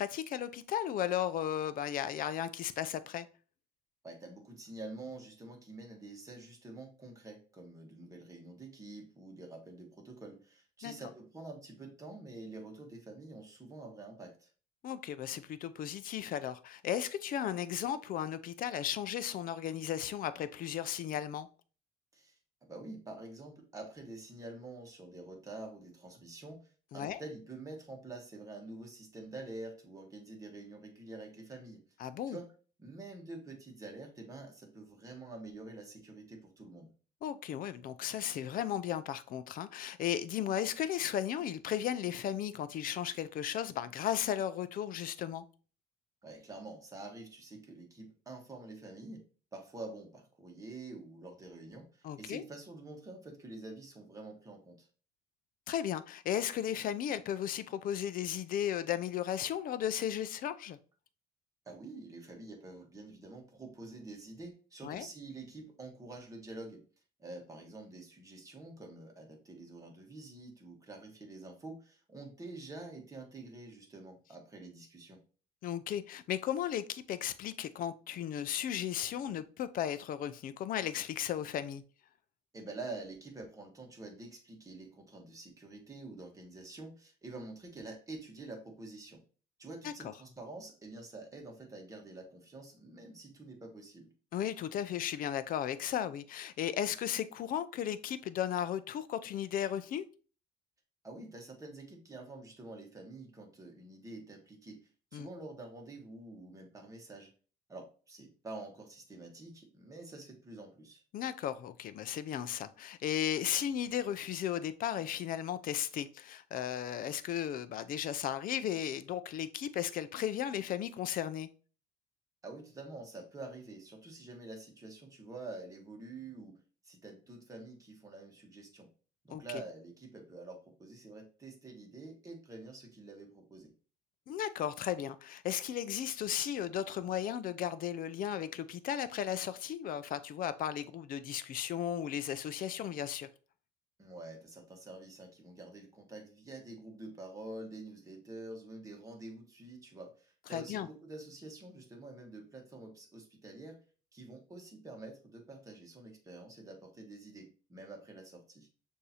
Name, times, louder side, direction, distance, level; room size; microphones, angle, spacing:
voice 1, 0.0-3.3 10.8-10.9 14.8-21.5 26.9-27.2 32.0-32.4 37.2-45.4 52.0-52.4 55.7-60.8 64.8-65.1 75.6-81.8 89.8-89.9 94.3-100.1 105.1-105.3 111.1-121.5 129.3-129.4 134.3-143.3 150.5-150.9, left 10 dB, 55° left, 0.4 m, -35 dB
voice 2, 4.0-14.5 22.1-26.6 26.9-31.8 32.3-32.5 32.8-36.9 46.2-49.2 49.5-54.9 61.6-66.8 67.2-75.2 82.5-89.2 89.6-94.1 101.0-107.3 107.7-111.0 122.4-128.9 129.2-133.7 144.0-153.8 154.1-158.7, right 2 dB, 20° right, 1.3 m, -47 dB
6.5 x 2.7 x 2.8 m
cardioid pair, 110°, 17 cm